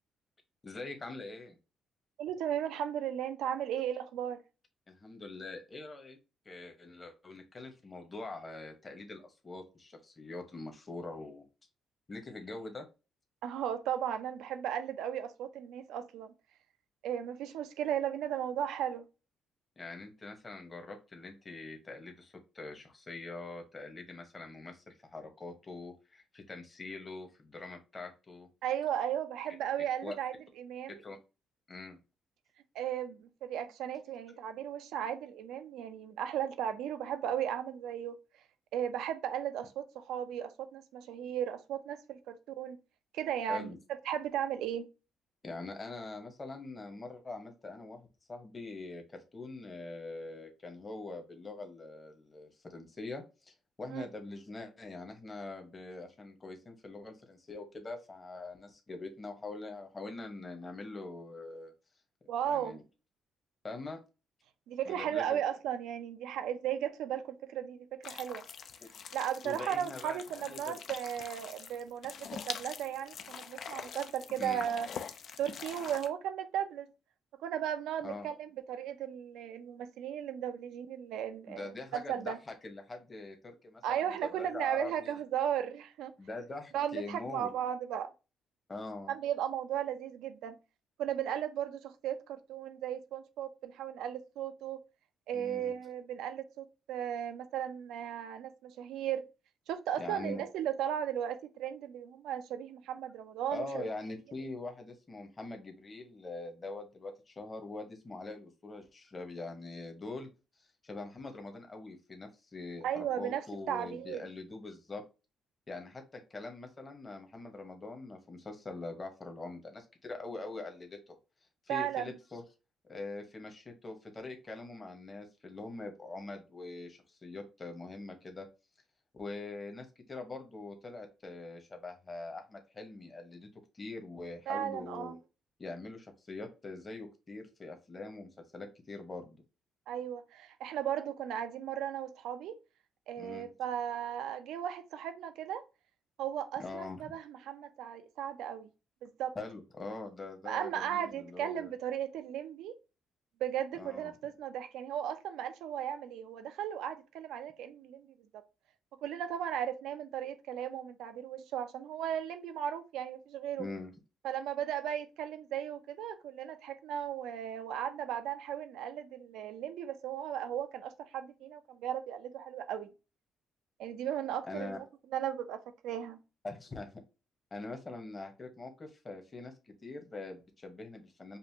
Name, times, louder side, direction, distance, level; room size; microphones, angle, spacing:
voice 1, 0.6-1.6 4.9-6.2 6.4-11.4 12.1-12.9 19.8-28.5 30.0-30.1 30.9-31.2 31.7-32.0 43.5-43.8 45.4-61.7 62.4-62.8 63.6-64.0 64.8-65.4 69.4-70.8 74.4-74.6 78.0-78.3 81.5-83.8 84.2-85.1 86.2-87.6 88.7-89.1 95.3-95.7 100.0-100.4 103.5-110.3 110.8-115.0 115.7-121.2 121.7-122.4 122.9-128.5 129.1-133.5 133.7-135.1 135.6-139.4 143.2-143.5 146.6-147.1 149.3-151.7 153.8-154.1 163.6-163.9 174.4-174.8 176.4-176.9 177.5-181.4, left 3 dB, 30° left, 1.1 m, -43 dB
voice 2, 2.2-4.4 13.4-16.3 17.0-19.0 28.6-31.0 32.7-38.1 38.7-42.8 43.1-44.9 53.9-54.1 62.3-62.8 64.7-68.4 69.1-74.9 75.4-76.9 77.4-82.4 83.8-86.1 86.7-88.1 89.1-90.5 91.0-94.8 95.3-99.2 99.7-103.9 112.8-114.2 121.7-122.1 134.5-135.2 139.9-142.5 143.1-145.6 146.2-148.7 149.0-149.4 150.4-152.7 153.4-158.1 159.0-163.7 164.2-172.9 173.8-174.9 175.1-176.2, right 10 dB, 85° right, 0.5 m, -36 dB
sound 1, 68.0-76.1, left 7 dB, 65° left, 0.4 m, -44 dB
5.4 x 2.5 x 2.7 m
cardioid pair, 90°, 0 cm